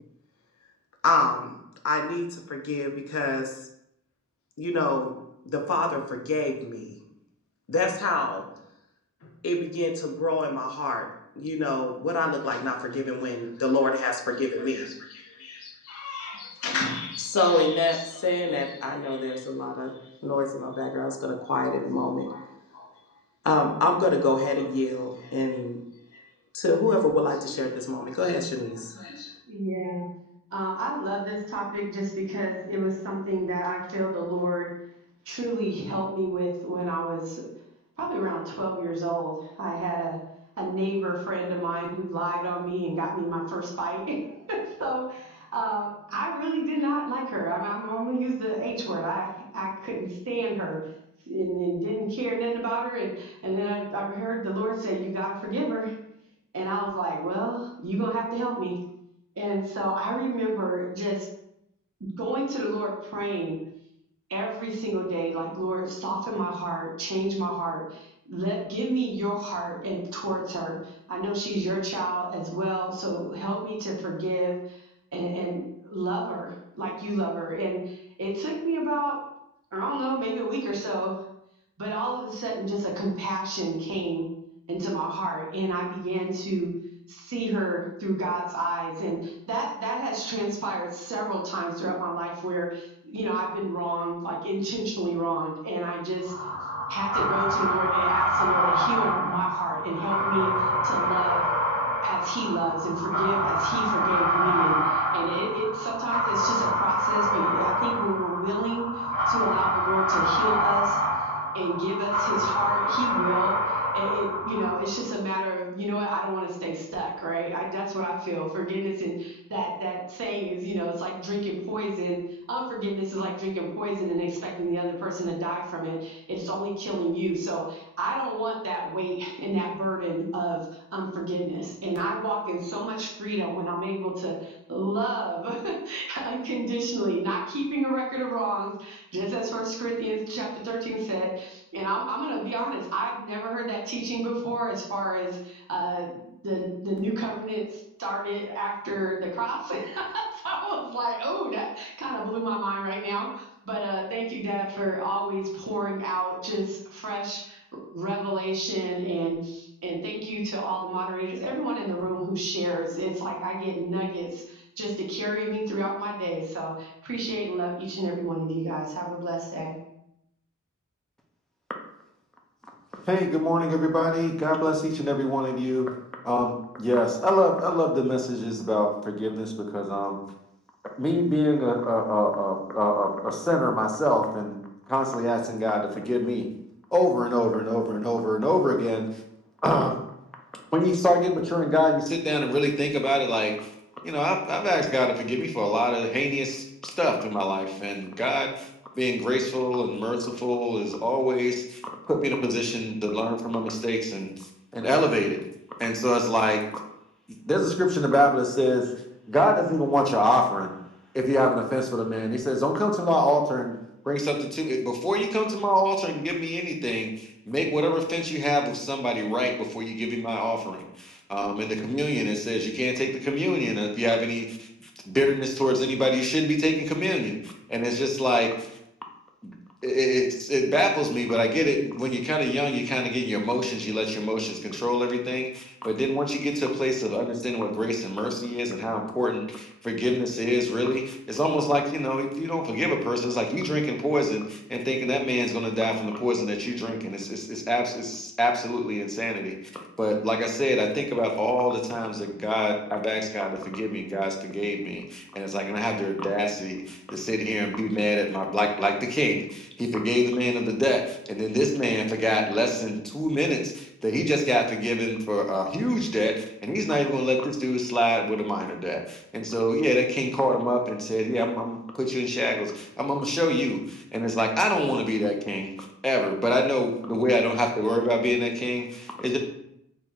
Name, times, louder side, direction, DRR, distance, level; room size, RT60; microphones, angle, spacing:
voice 1, 1.0-1.5 1.8-3.5 4.6-5.1 5.5-6.9 7.7-8.4 9.4-11.1 11.4-19.9 20.2-22.5 22.7-22.9 23.4-25.8 26.1-26.2 26.5-29.4, left 3 dB, 85° left, 4 dB, 0.5 m, -27 dB
voice 2, 29.5-30.1 30.5-34.7 35.3-37.5 38.0-40.2 40.6-50.8 51.3-55.9 56.5-58.8 59.4-61.3 62.0-63.6 64.3-74.8 75.1-79.2 79.7-81.2 81.8-84.3 84.7-86.7 87.1-96.3 96.9-101.5 102.0-111.0 111.5-130.7 130.9-169.8, right 1 dB, 75° right, -2 dB, 0.9 m, -30 dB
sound 1, 96.2-115.1, equal, 40° left, 1.0 m, -26 dB
voice 3, 173.1-175.9 176.2-180.2 181.0-184.6 184.9-186.5 186.9-189.1 189.6-189.9 190.7-193.7 194.0-196.6 197.0-198.7 198.9-201.8 202.1-204.3 204.7-205.4 205.8-206.6 207.5-208.9 209.3-210.7 211.1-213.8 214.0-228.7 229.4-229.5 229.8-275.7 276.0-279.4, equal, ahead, 0 dB, 0.4 m, -25 dB
4.2 x 2.8 x 2.4 m, 0.77 s
head